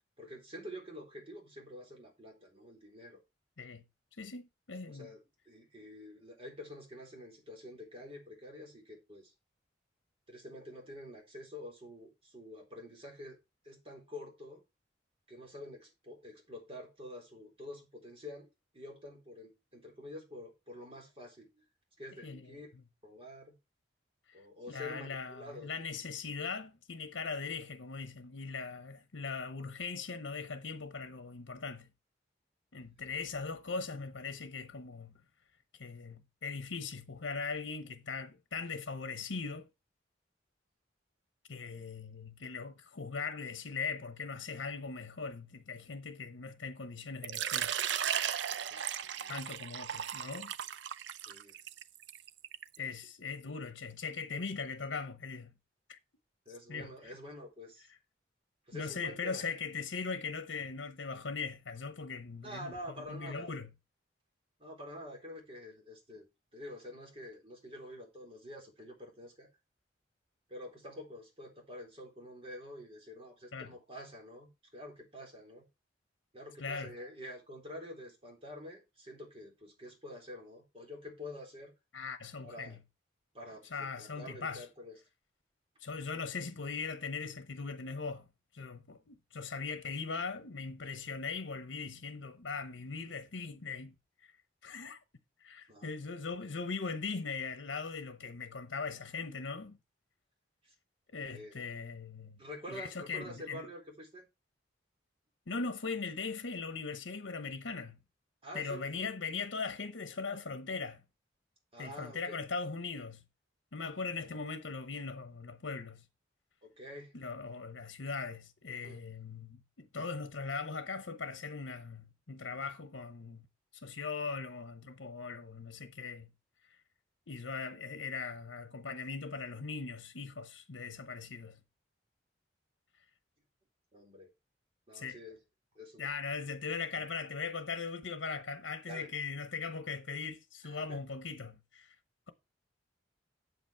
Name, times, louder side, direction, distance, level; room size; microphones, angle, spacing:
voice 1, 0.2-3.2 4.9-5.2 5.5-9.3 10.3-13.4 13.6-14.6 15.3-18.5 18.7-21.6 22.0-22.7 23.0-23.5 24.3-25.9 48.7-49.3 51.3-51.6 52.8-52.9 56.5-57.9 58.7-59.6 62.4-63.5 64.6-66.3 66.5-69.5 70.5-75.7 76.3-81.7 82.4-82.8 83.3-85.0 95.7-95.9 100.6-100.7 101.3-101.6 102.4-104.2 108.4-109.1 111.7-112.4 116.6-117.1 118.8-119.0 133.9-134.3 134.9-135.4 135.8-136.1 138.9-139.1 140.6-141.0, left 1 dB, 30° right, 4.0 m, -48 dB
voice 2, 4.2-5.1 22.2-22.4 24.3-24.4 24.7-31.9 32.7-35.1 35.7-39.7 41.5-47.7 49.3-50.5 52.8-55.5 55.9-56.0 56.7-57.1 58.7-63.7 73.5-73.7 76.6-76.9 81.9-82.8 83.7-84.7 85.8-88.3 88.5-93.9 94.2-94.3 94.6-95.0 95.4-99.8 101.1-102.4 102.7-103.7 105.5-108.0 108.5-111.0 111.8-113.2 113.7-116.0 117.1-123.5 123.7-126.3 127.3-131.6 134.9-135.2 136.0-141.9, left 4 dB, 85° left, 0.9 m, -40 dB
Water / Liquid, 47.2-52.8, right 9 dB, 70° right, 0.5 m, -36 dB
8.2 x 8.1 x 4.6 m
head